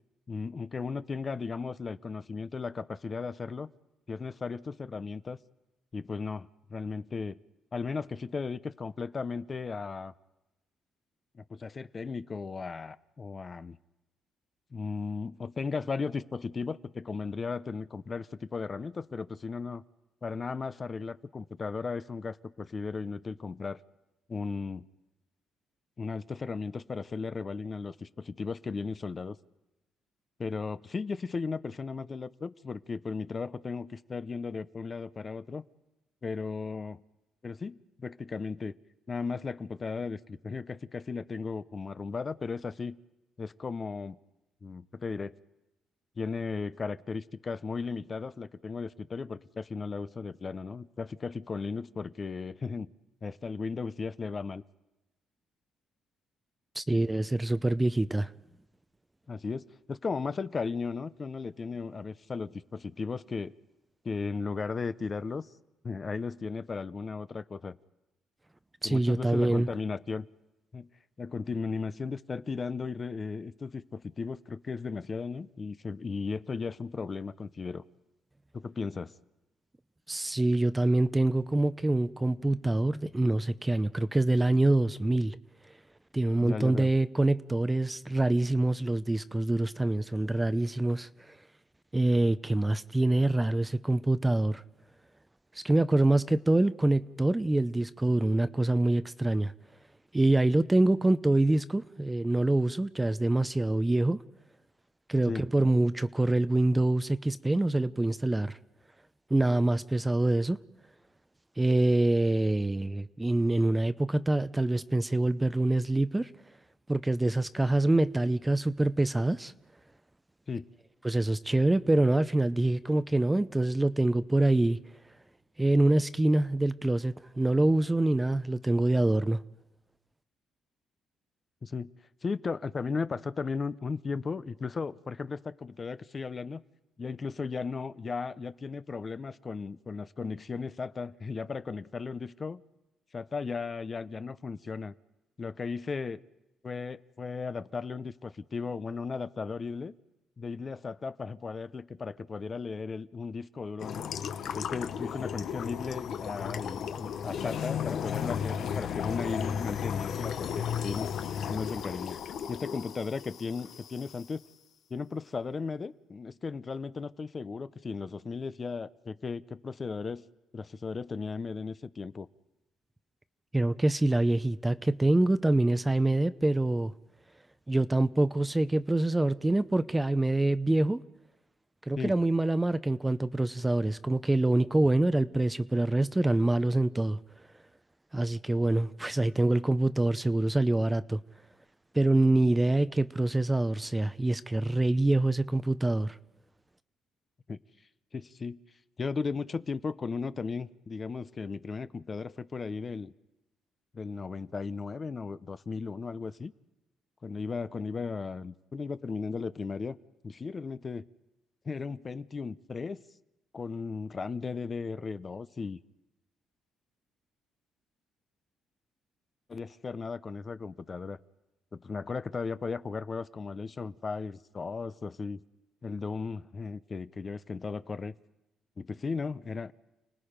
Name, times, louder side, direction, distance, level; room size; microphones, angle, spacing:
voice 1, 0.3-3.7 4.1-5.4 5.9-7.4 7.7-10.1 11.3-13.8 14.7-19.8 20.2-23.8 24.3-24.9 26.0-29.4 30.4-35.6 36.2-37.0 37.4-38.8 39.1-43.0 43.4-44.2 44.6-45.3 46.2-52.9 53.2-54.6 56.9-57.0 59.3-63.5 64.0-65.5 65.8-67.8 68.8-70.3 70.7-70.9 71.2-77.8 78.5-79.1 86.4-86.9 105.3-105.4 120.5-120.7 131.6-131.9 132.2-136.6 137.0-142.6 143.1-144.9 145.4-146.2 146.6-149.9 150.4-154.1 154.4-161.1 161.5-162.2 162.5-164.4 164.9-170.2 170.5-172.3 182.0-182.1 197.5-197.6 198.1-198.6 199.0-203.1 203.9-206.5 207.2-210.0 210.2-211.1 211.6-213.0 213.5-215.8 219.5-221.2 221.7-225.4 225.8-228.1 228.8-229.7, left 4 dB, 35° left, 0.7 m, -36 dB
voice 2, 56.8-58.3 68.8-69.7 80.1-85.4 86.1-91.1 91.9-94.6 95.6-99.5 100.1-104.2 105.1-108.6 109.3-110.6 111.6-116.3 116.9-119.5 121.0-124.8 125.6-129.4 173.5-176.9 177.7-181.0 181.9-187.2 188.1-191.2 191.9-196.2, right 2 dB, 15° right, 0.6 m, -25 dB
sound 1, 153.8-164.2, left 8 dB, 70° left, 0.9 m, -35 dB
30.0 x 18.5 x 5.1 m
cardioid pair, 90°, 0 cm